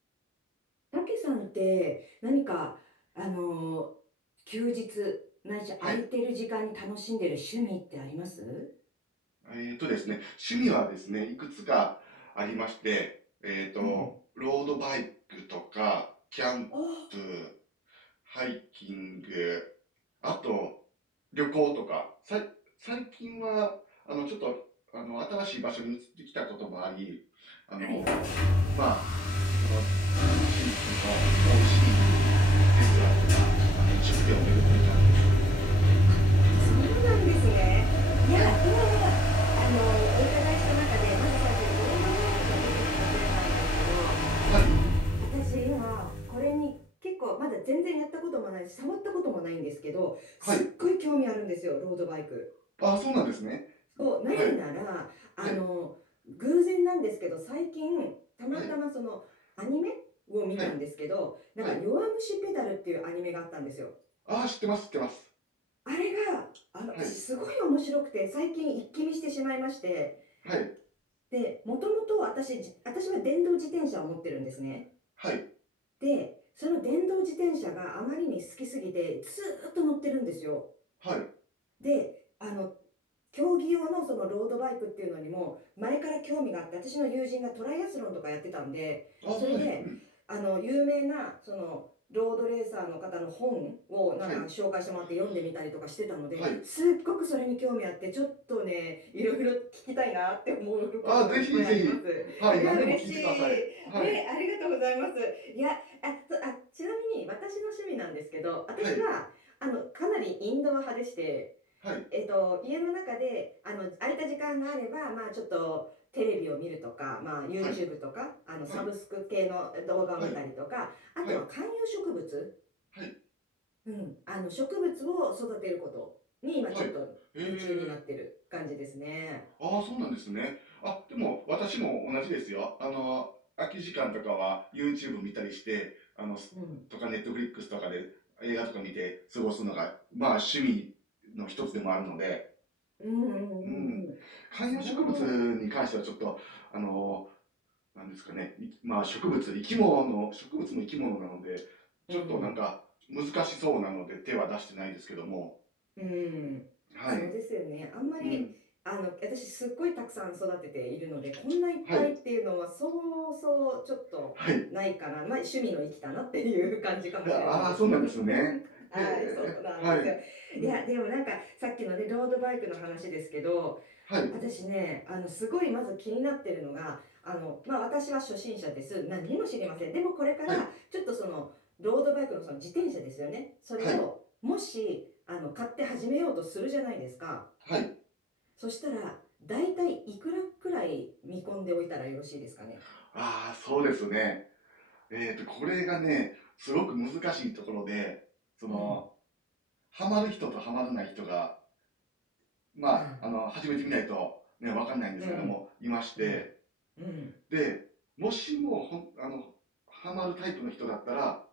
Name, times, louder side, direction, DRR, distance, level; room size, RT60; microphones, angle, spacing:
voice 1, 0.9-2.7 3.1-3.9 4.5-5.1 5.4-8.7 13.8-14.1 16.7-17.0 27.8-28.0 31.9-32.3 34.3-34.5 36.1-44.5 45.2-46.7 47.0-52.4 54.0-55.9 56.2-58.1 58.4-59.2 59.6-59.9 60.3-61.3 61.5-63.9 65.9-66.4 66.7-70.1 71.3-74.8 76.0-76.3 76.6-80.6 81.8-82.1 82.4-82.7 83.3-85.5 85.8-89.0 89.4-89.8 90.3-91.8 92.1-99.6 99.8-109.2 109.6-111.4 112.1-115.8 116.1-122.5 123.8-126.1 126.4-127.0 127.4-129.4 136.5-136.8 143.0-144.1 144.7-145.3 152.1-152.5 156.0-156.6 157.1-158.4 158.8-164.3 164.7-167.6 167.9-168.1 168.9-170.1 170.5-174.1 174.4-176.9 177.2-180.6 180.9-181.4 181.8-184.1 184.4-185.0 185.3-187.4 188.6-189.1 189.5-192.8 198.7-199.0 202.9-203.1 205.2-205.5 206.2-206.4 207.0-207.3, left 1 dB, 10° right, -6 dB, 1.4 m, -32 dB
voice 2, 9.4-13.1 13.4-14.1 14.4-15.0 15.3-16.0 16.3-16.6 17.1-17.5 17.9-19.6 20.2-20.7 21.3-22.4 22.8-23.7 24.1-24.5 24.9-25.9 26.3-28.3 28.7-29.0 29.6-29.8 30.5-32.1 32.7-33.5 33.7-35.3 38.3-38.5 44.4-44.7 50.4-50.6 52.8-53.6 54.3-54.5 55.4-55.6 58.5-58.7 60.6-60.7 61.6-61.8 64.3-65.2 66.9-67.1 70.4-70.7 75.2-75.4 81.0-81.2 89.2-89.9 94.3-94.4 96.4-96.6 101.0-101.9 102.4-102.9 103.2-103.6 103.9-104.2 108.8-109.0 111.8-112.0 117.6-117.8 118.7-118.8 120.2-120.3 121.2-121.4 122.9-123.1 126.7-126.9 127.3-127.9 129.6-133.2 133.6-136.5 137.0-138.0 138.4-140.8 141.2-142.4 143.6-147.2 147.9-151.8 152.1-152.7 153.1-155.5 156.9-157.3 158.2-158.5 161.8-162.0 164.4-164.6 167.2-168.5 168.9-169.5 169.8-170.1 170.5-170.8 174.1-174.3 180.5-180.6 183.8-184.0 187.6-187.9 192.8-194.3 195.1-198.1 198.6-199.0 199.9-201.5 202.7-204.3 204.6-206.4 207.1-207.2 207.5-207.7 208.2-209.5 209.9-211.3, right 3 dB, 40° right, -5 dB, 0.8 m, -32 dB
sound 1, 28.0-46.5, equal, 40° left, 0.7 m, -24 dB
3.3 x 2.9 x 2.9 m, 0.38 s
head